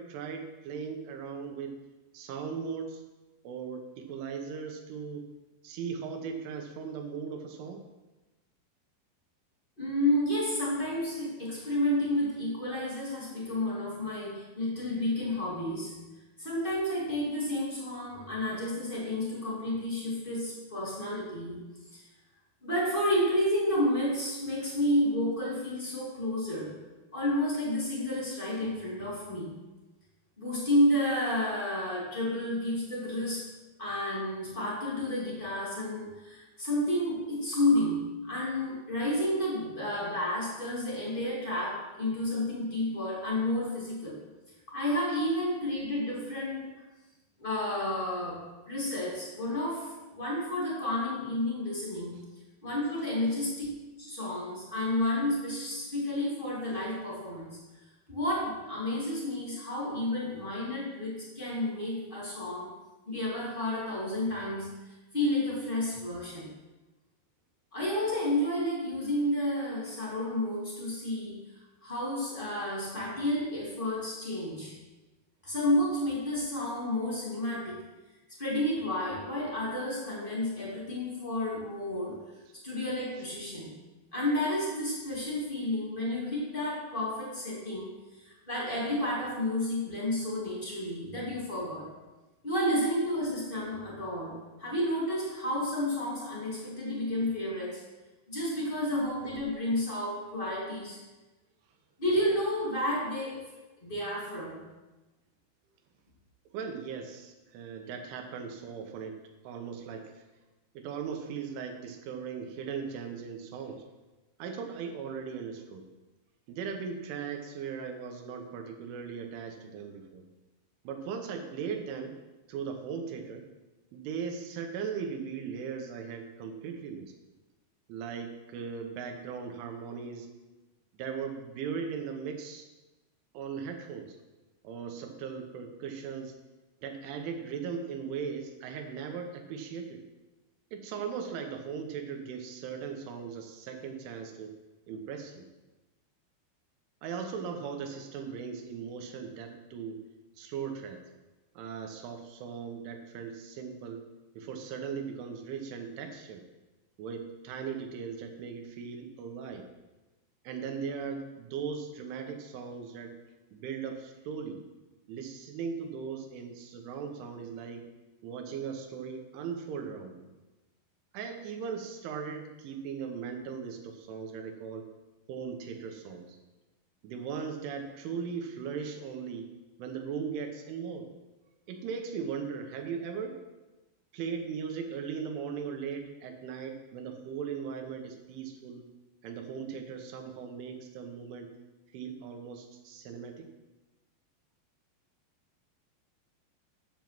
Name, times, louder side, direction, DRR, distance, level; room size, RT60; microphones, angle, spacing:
voice 1, 0.0-1.8 2.1-3.0 3.5-5.3 5.6-7.8 106.5-110.2 110.8-113.9 114.4-115.9 116.5-120.3 120.9-122.2 122.5-123.4 123.9-127.1 127.9-130.3 131.0-132.7 133.4-134.2 134.6-136.3 136.8-140.0 140.7-144.5 144.9-145.5 147.0-150.0 150.4-151.0 151.6-154.1 154.4-156.5 157.0-159.7 160.5-163.1 163.5-164.6 165.1-167.8 168.2-170.3 171.1-174.9 175.3-176.4 177.0-179.5 179.8-181.1 181.7-183.4 184.1-188.9 189.2-191.5 191.9-193.5, right 6 dB, 85° right, 5 dB, 3.6 m, -38 dB
voice 2, 9.8-16.1 16.4-21.6 21.9-22.0 22.6-26.8 27.1-29.6 30.4-33.5 33.8-44.2 44.7-46.7 47.4-52.2 52.6-57.6 58.1-62.7 63.1-64.8 65.1-66.6 67.7-71.4 71.8-74.8 75.4-77.8 78.4-82.2 82.6-83.7 84.1-88.0 88.2-91.9 92.4-97.8 98.3-101.0 102.0-103.5 103.8-104.7, left 1 dB, 20° left, -5 dB, 1.4 m, -31 dB
9.1 x 7.3 x 5.9 m, 1.1 s
omnidirectional pair, 5.4 m